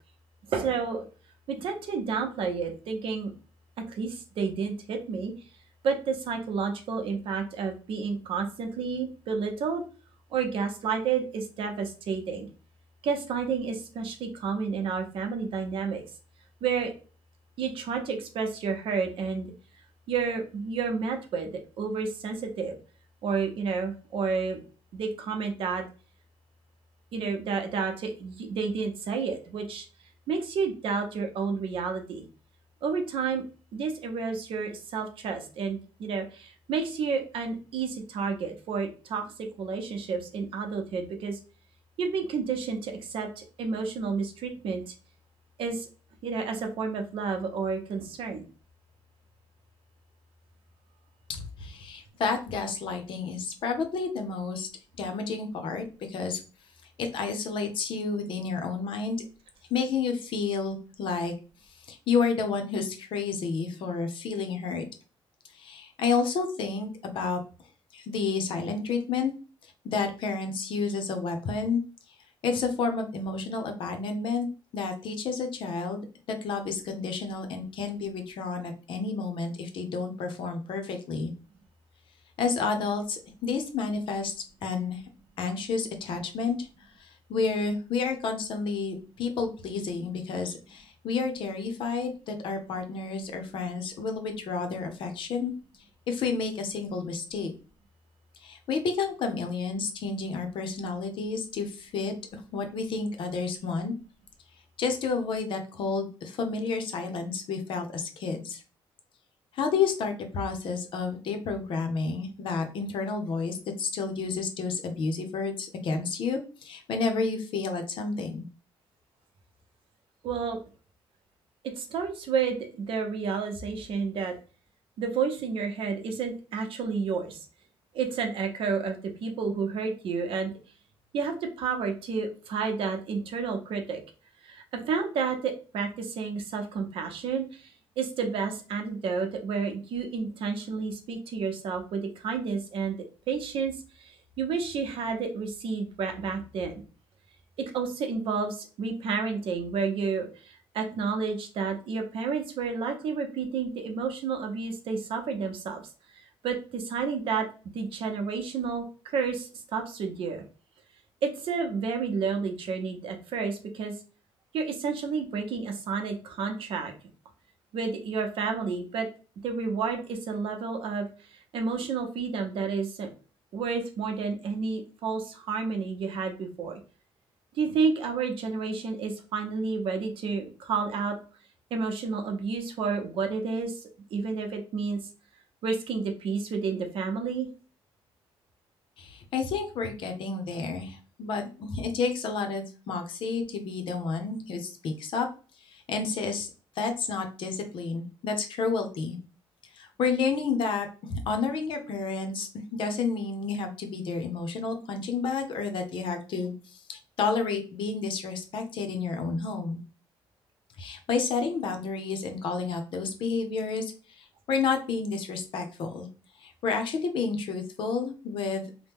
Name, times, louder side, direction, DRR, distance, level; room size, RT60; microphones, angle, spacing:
voice 1, 0.5-1.0 1.5-3.3 3.9-5.3 5.8-9.8 10.3-12.5 13.0-16.1 16.6-16.9 17.6-19.5 20.1-21.5 21.8-22.8 23.2-24.6 24.9-25.8 27.1-29.9 30.3-32.3 32.8-33.4 33.7-41.4 42.0-44.8 45.6-45.9 46.2-48.5 120.2-120.6 121.6-124.3 125.0-127.4 127.9-130.5 131.1-134.0 134.4-146.8 147.6-155.8 156.4-157.5 157.7-160.4 161.2-163.9 164.5-166.9 167.7-169.1 169.4-173.1 173.5-176.8 177.5-181.2 181.7-183.8 184.1-185.0 185.6-187.5, right 5 dB, 65° right, 4 dB, 0.7 m, -30 dB
voice 2, 51.3-54.7 55.0-56.4 57.0-59.3 59.7-61.3 61.9-64.8 65.5-67.4 67.9-69.3 69.8-71.8 72.4-74.5 74.7-81.3 82.4-84.3 84.6-85.0 85.4-86.7 87.0-95.5 96.1-97.5 98.4-103.9 104.8-108.6 109.5-118.5 189.0-195.3 195.6-196.5 196.8-199.2 199.7-206.5 206.9-209.8 210.8-216.1 216.4-218.7, left 4 dB, 60° left, 6 dB, 0.6 m, -30 dB
2.9 x 2.1 x 3.5 m, 0.36 s
cardioid pair, 170°, 10 cm